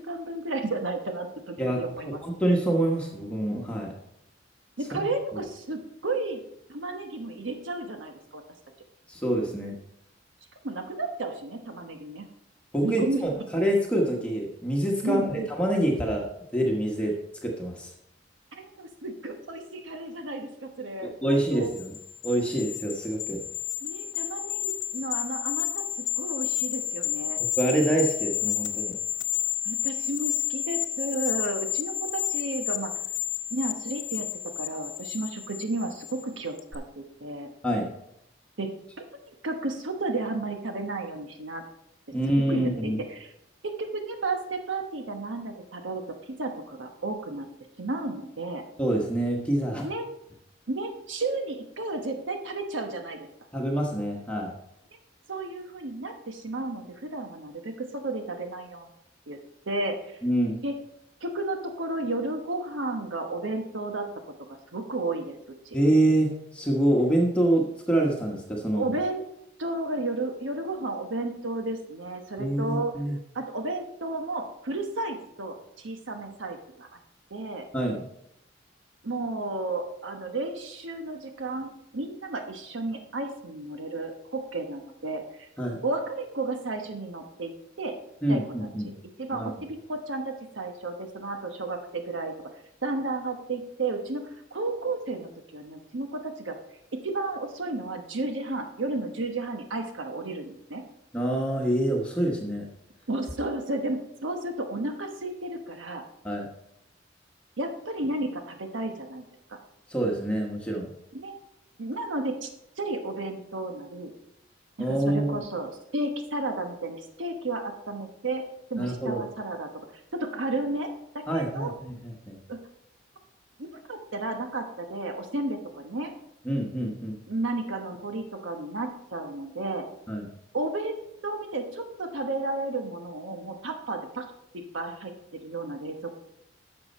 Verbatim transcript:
さんぷんくらいじゃないかなって時いや、々思います。ほんとにそう思います、僕も、はい。で、カレーとかすっごい玉ねぎも入れちゃうじゃないですか、私たち。そうですね。しかもなくなっちゃうしね、玉ねぎね。僕いつもカレー作るとき、水使わないで玉ねぎから出る水で作ってます。すっごい美味しいカレーじゃないですか、それ。美味しいですよ。美味しいですよ、すごく。ね、玉ねぎのあの甘さすっごい美味しいですよね。僕あれ大好きですね、本当に。私も好きです。うちの子たちが、まあ、ね、アスリートやってたから、私も食事にはすごく気を使っていて。はい。で、とにかく外であんまり食べないようにしなってすごく言っていて、結局ね、バースデーパーティーだなんだで食べるとピザとかが多くなってしまうので。そうですね、ピザ。ね、ね、週にいっかいは絶対食べちゃうじゃないですか。食べますね、はい。ね、そういうふうになってしまうので、普段はなるべく外で食べないよって言って、うん、結局のところ夜ご飯がお弁当だったことがすごく多いです、うち。えー、すごい。お弁当作られてたんですか、その。お弁当が夜、夜ご飯お弁当ですね。それと、えー、あとお弁当もフルサイズと小さめサイズがあって、はい、もうあの練習の時間、みんなが一緒にアイスに乗れるホッケーなので、はい、お若い子が最初に乗っていって、ちっちゃい子たち、一番おちびっこちゃんたち最初で、その後小学生ぐらいとか、だんだん上がっていって、うちの高校生の時はね、うちの子たちが一番遅いのはじゅうじはん、夜のじゅうじはんにアイスから降りるんですね。ああ、ええー、遅いですね。遅い、それでもそうするとお腹空いてるから、はい、やっぱり何か食べたいじゃないですか。そうですね、もちろん。ね、なのでちっちゃいお弁当なり、それこそステーキサラダみたいにステーキは温めて、でも下はサラダとか、ちょっと軽めだけど、なかったらなかったで、おせんべいとかね、何かの鳥とかになっちゃうので、はい、お弁当みたいにちょっと食べられるものをもうタッパーでパッといっぱい入ってるような冷蔵庫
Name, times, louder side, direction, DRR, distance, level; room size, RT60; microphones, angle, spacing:
voice 1, 0.0-2.2 4.8-6.4 6.7-8.4 10.6-12.3 12.8-13.4 15.0-15.5 18.5-21.7 23.8-25.8 26.2-27.4 29.6-32.9 33.5-34.3 34.6-37.5 38.6-38.7 39.3-41.6 42.5-43.3 43.6-46.0 46.4-47.5 47.8-48.6 49.8-50.1 50.7-53.3 55.3-58.9 59.3-59.4 59.7-60.2 60.6-60.7 61.2-64.1 64.7-65.4 65.6-65.8 68.7-69.2 69.6-73.0 73.3-76.9 77.3-77.6 79.0-85.5 85.8-87.5 87.8-88.0 88.3-88.4 89.2-92.3 92.8-96.6 97.0-100.8 103.1-106.0 107.6-109.2 109.5-109.6 111.1-111.3 111.8-112.5 112.8-114.1 114.8-118.4 118.7-119.7 120.1-120.9 121.1-121.7 122.5-122.6 123.6-126.1 127.3-129.9 130.5-131.0 131.2-134.2 134.5-135.1 135.4-136.1, right 2 dB, 90° right, 5 dB, 1.1 m, -32 dB
voice 2, 1.6-3.9 5.0-5.1 9.1-9.7 12.7-15.2 15.5-17.2 17.4-17.9 21.0-22.0 22.2-23.4 27.6-29.0 37.6-37.9 42.1-43.0 48.8-49.9 53.5-54.5 60.2-60.6 65.7-68.9 72.4-73.2 77.7-78.0 85.6-85.8 88.2-88.9 89.3-89.5 101.1-102.6 106.2-106.5 109.9-110.9 114.8-115.4 118.8-119.2 121.3-122.4 126.4-127.2 130.1-130.3, right 1 dB, 5° left, -1 dB, 1.1 m, -26 dB
sound 1, 21.6-36.2 36.6-36.7, left 12 dB, 90° left, 0.9 m, -31 dB
10.5 x 6.8 x 4.2 m, 0.78 s
head